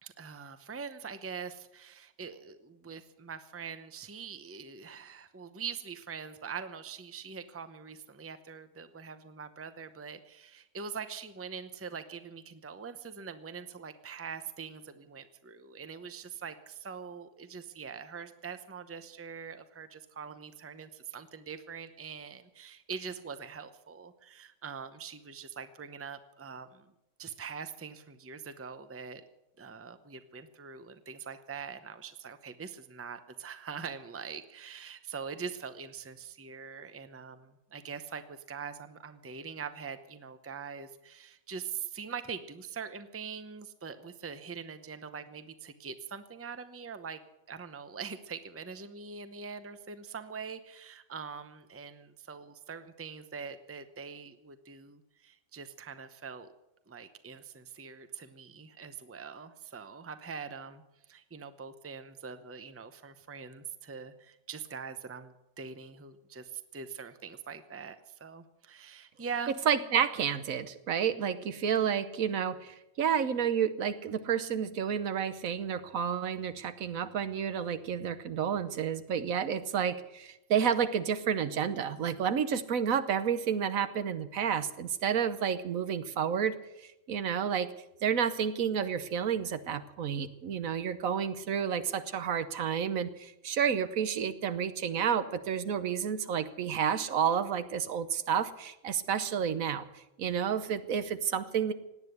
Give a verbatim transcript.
Uh, friends, I guess, it, with my friend, she, well, we used to be friends, but I don't know. She she had called me recently after the what happened with my brother, but it was like she went into like giving me condolences and then went into like past things that we went through, and it was just like so. It just yeah, her that small gesture of her just calling me turned into something different, and it just wasn't helpful. Um, she was just like bringing up um, just past things from years ago that uh, we had went through and things like that. And I was just like, okay, this is not the time. Like, so it just felt insincere. And um, I guess like with guys I'm I'm dating, I've had, you know, guys just seem like they do certain things, but with a hidden agenda, like maybe to get something out of me or like, I don't know, like take advantage of me in the end or in some way. Um, and so certain things that that they would do just kind of felt like insincere to me as well. So I've had um, you know, both ends of the, you know, from friends to just guys that I'm dating who just did certain things like that. So yeah. It's like backhanded, right? Like you feel like, you know, yeah, you know, you like the person's doing the right thing. They're calling, they're checking up on you to like give their condolences, but yet it's like they had like a different agenda. Like, let me just bring up everything that happened in the past instead of like moving forward. You know, like they're not thinking of your feelings at that point. You know, you're going through like such a hard time, and sure, you appreciate them reaching out, but there's no reason to like rehash all of like this old stuff, especially now. You know, if it if it's something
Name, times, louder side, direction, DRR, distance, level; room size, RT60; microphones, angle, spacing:
voice 1, 0.0-26.9 27.2-29.2 29.6-47.2 47.5-56.5 56.9-69.5, right 6 dB, 15° right, 11 dB, 0.7 m, -43 dB
voice 2, 69.7-86.6 87.1-87.7 88.0-99.8 100.2-101.7, right 8 dB, 75° right, 12 dB, 1.3 m, -30 dB
17.5 x 9.8 x 8.1 m, 0.92 s
omnidirectional pair, 1.5 m